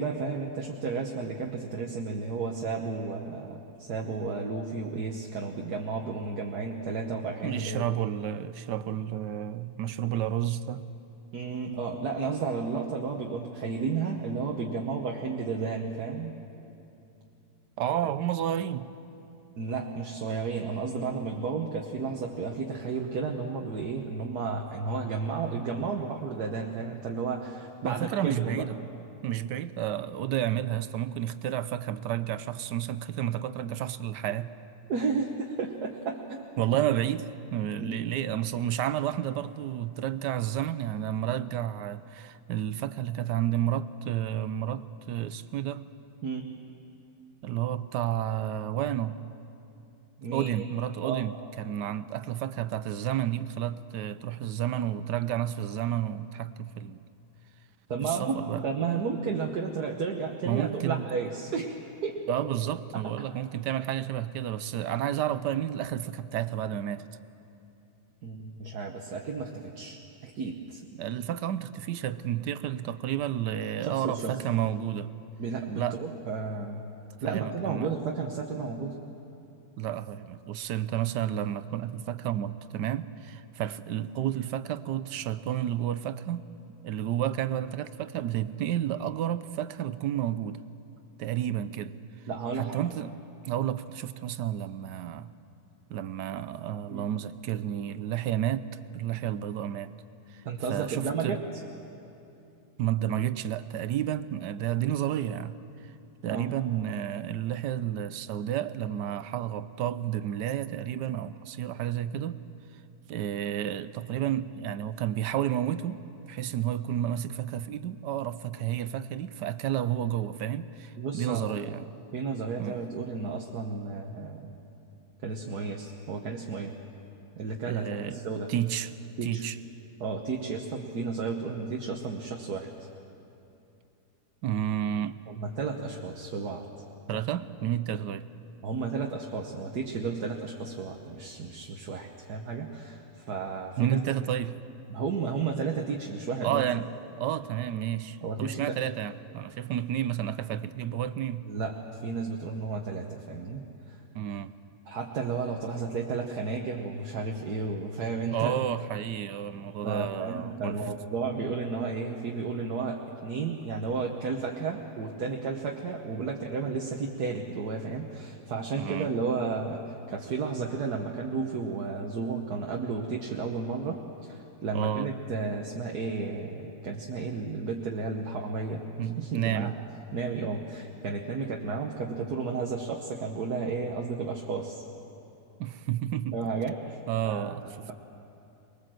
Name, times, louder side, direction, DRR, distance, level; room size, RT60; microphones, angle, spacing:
voice 1, 0.0-7.9 11.3-16.3 18.0-18.1 19.6-28.7 34.9-36.5 37.7-38.1 46.2-46.5 50.2-50.6 51.0-51.3 57.9-61.7 62.0-62.2 62.9-63.0 68.2-70.8 73.8-74.3 75.4-76.8 77.2-79.0 92.3-92.8 96.9-97.1 100.5-101.4 106.3-106.6 121.0-121.7 122.1-124.5 125.2-126.7 127.4-128.5 129.2-129.4 130.0-132.7 135.3-136.7 137.1-137.2 138.6-144.0 144.9-146.6 148.2-148.6 151.5-151.8 152.0-154.0 154.9-158.6 159.8-174.0 174.3-178.8 179.2-179.8 180.1-184.8 186.3-187.0 187.3-187.9, right 4 dB, 70° right, 0 dB, 1.7 m, -33 dB
voice 2, 7.4-10.8 17.8-18.9 27.9-28.8 29.2-34.5 36.6-45.9 47.4-49.2 50.3-57.0 58.0-58.6 60.5-61.1 62.3-67.1 71.0-75.1 75.7-76.0 77.2-77.9 79.8-86.4 86.8-90.6 91.2-92.0 92.5-93.2 93.4-95.3 95.9-98.7 98.9-99.9 100.3-100.4 100.7-101.4 102.8-105.6 106.2-112.4 113.1-116.0 116.3-121.9 122.6-122.8 127.7-128.2 128.5-128.9 129.2-129.6 134.4-135.2 137.1-138.3 143.8-144.6 146.4-146.9 147.2-151.5 154.1-154.5 158.3-160.8 168.7-169.1 174.7-175.1 179.0-179.8 185.6-186.4 187.1-187.9, right 11 dB, 90° right, 14 dB, 1.3 m, -31 dB
23.5 x 21.0 x 7.7 m, 2.8 s
omnidirectional pair, 1.8 m